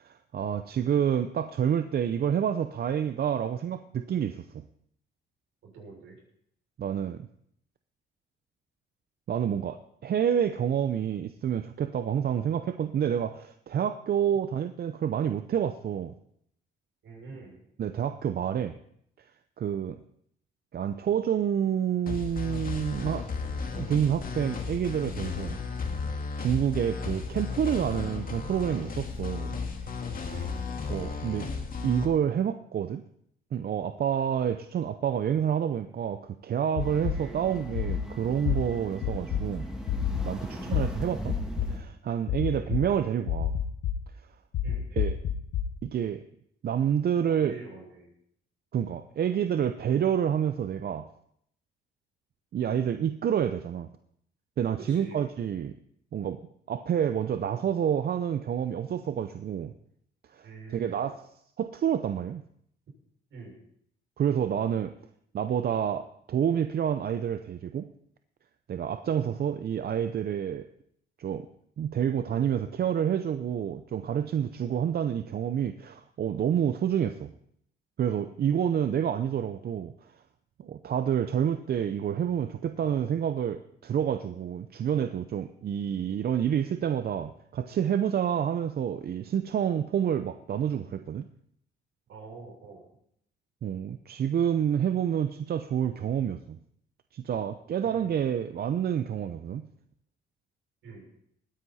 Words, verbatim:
아, 지금 딱 젊을 때 이걸 해봐서 다행이다라고 생각, 느낀 게 있었어. 어떤 건데? 나는, 나는 뭔가 해외 경험이 있으면 좋겠다고 항상 생각했거든. 근데 내가 대학교 다닐 때는 그걸 많이 못 해봤어. 음, 근데 대학교 말에 그, 한 초중 고등학생 애기들을 데리고 중국에 그 캠프를 가는 그런 프로그램이 있었어. 어, 근데 이걸 해봤거든? 응, 어, 아빠의 추천, 아빠가 여행사를 하다 보니까 그 계약을 해서 따온 게 그런 거였어가지고 나한테 추천을 해서 해봤다. 한 애기들 백 명을 데리고 와. 음, 예, 이게 남들을, 흥미로워네. 그러니까 애기들을 배려를 하면서 내가 이 아이들 이끌어야 되잖아. 근데 난 그치. 지금까지 뭔가 앞에 먼저 나서서 하는 경험이 없었어가지고 되게 나 음, 서툴었단 말이야. 음, 그래서 나는 나보다 도움이 필요한 아이들을 데리고 내가 앞장서서 이 아이들의 좀 데리고 다니면서 케어를 해주고 좀 가르침도 주고 한다는 이 경험이 어, 너무 소중했어. 그래서 이거는 내가 아니더라도 어, 다들 젊을 때 이걸 해보면 좋겠다는 생각을 들어가지고 주변에도 좀 이, 이런 일이 있을 때마다 같이 해보자 하면서 이 신청 폼을 막 나눠주고 그랬거든. 어, 어. 어, 지금 해보면 진짜 좋을 경험이었어. 진짜 깨달은 음, 게 많은 경험이거든. 음.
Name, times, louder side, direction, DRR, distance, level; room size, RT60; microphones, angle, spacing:
voice 1, 0.0-4.6 6.8-7.3 9.3-16.1 17.8-18.8 19.6-20.0 20.7-23.3 23.8-25.6 26.1-29.6 30.9-31.5 31.8-33.0 33.5-39.7 40.2-41.4 41.7-43.6 45.0-45.2 45.8-46.2 46.6-47.6 48.7-51.1 52.5-53.9 54.6-55.7 56.1-56.4 56.7-59.7 60.3-60.5 60.7-61.2 61.6-62.4 64.2-64.9 65.3-67.9 68.7-70.7 71.2-71.5 71.8-77.3 78.0-79.9 80.6-91.3 93.6-96.6 97.1-99.7, right 9 dB, 50° right, 10 dB, 0.6 m, -28 dB
voice 2, 5.6-6.2 17.0-17.6 30.3-30.5 34.4-34.6 36.9-38.0 40.5-40.7 42.5-42.7 44.6-45.1 47.2-48.1 54.8-55.3 60.4-61.1 63.3-63.6 82.8-83.0 92.1-92.9 97.8-98.1 100.8-101.1, right 4 dB, 75° right, -2 dB, 6.4 m, -46 dB
sound 1, 22.1-32.1, left 5 dB, 45° left, 2.2 m, -34 dB
sound 2, 36.8-37.1 37.7-38.0 38.4-38.6 39.0-39.4 39.9-40.2 40.7-40.8 41.3-41.7 42.3-42.8 43.3-43.9 44.5-45.6, left 12 dB, 85° left, 1.4 m, -27 dB
sound 3, 36.8-41.8, equal, 5° right, 2.6 m, -39 dB
19.0 x 9.9 x 4.2 m, 0.69 s
cardioid pair, 90°, 20 cm